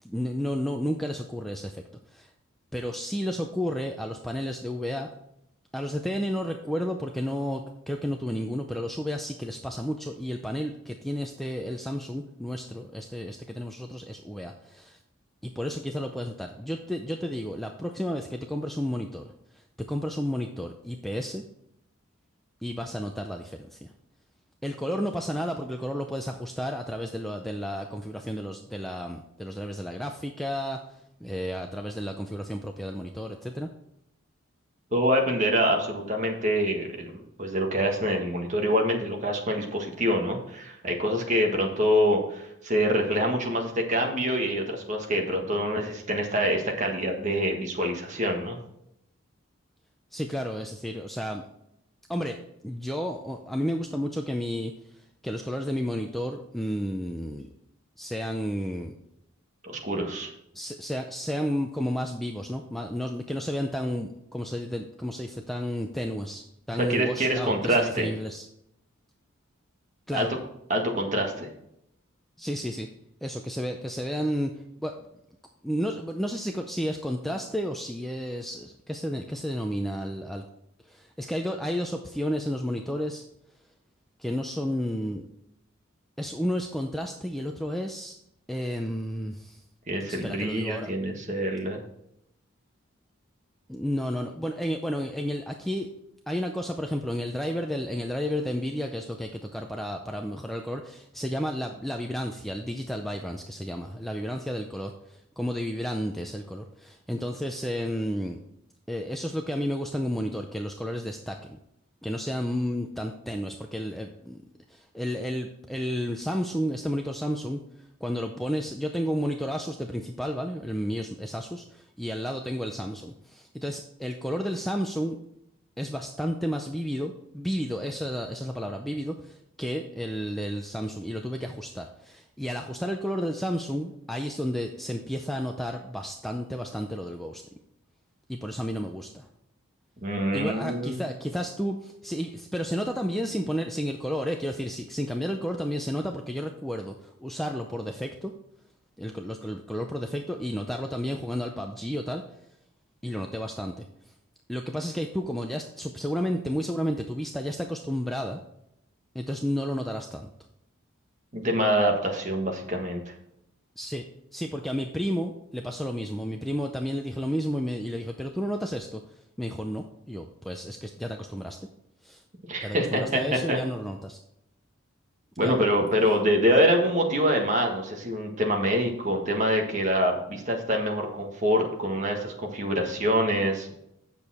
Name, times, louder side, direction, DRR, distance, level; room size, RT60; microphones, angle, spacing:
voice 1, 0.0-1.8 2.1-2.3 2.7-5.1 5.7-15.0 15.4-21.4 22.6-23.9 24.6-30.8 31.2-33.7 50.1-51.4 52.1-52.4 52.6-57.5 58.0-59.0 60.5-68.4 70.1-70.3 72.4-72.9 73.2-74.5 74.8-75.0 75.6-80.4 80.9-83.2 84.2-85.2 86.2-88.2 88.5-89.6 90.1-90.9 93.7-95.9 96.3-108.4 108.9-111.6 112.0-114.4 114.7-125.2 125.8-137.4 138.3-139.3 140.3-148.3 149.0-152.2 153.0-153.9 154.5-158.4 159.1-160.3 163.8-164.0 164.3-169.0 169.4-171.6 172.0-172.2 172.6-174.2 175.4-175.5, equal, ahead, 3 dB, 0.5 m, -32 dB
voice 2, 34.9-48.6 59.6-60.3 66.9-68.1 70.1-70.3 70.7-71.5 89.9-91.8 140.0-141.0 161.3-163.0 172.5-173.2 173.5-173.6 175.4-183.7, equal, 35° right, 2 dB, 1.5 m, -25 dB
8.4 x 6.9 x 4.2 m, 0.77 s
head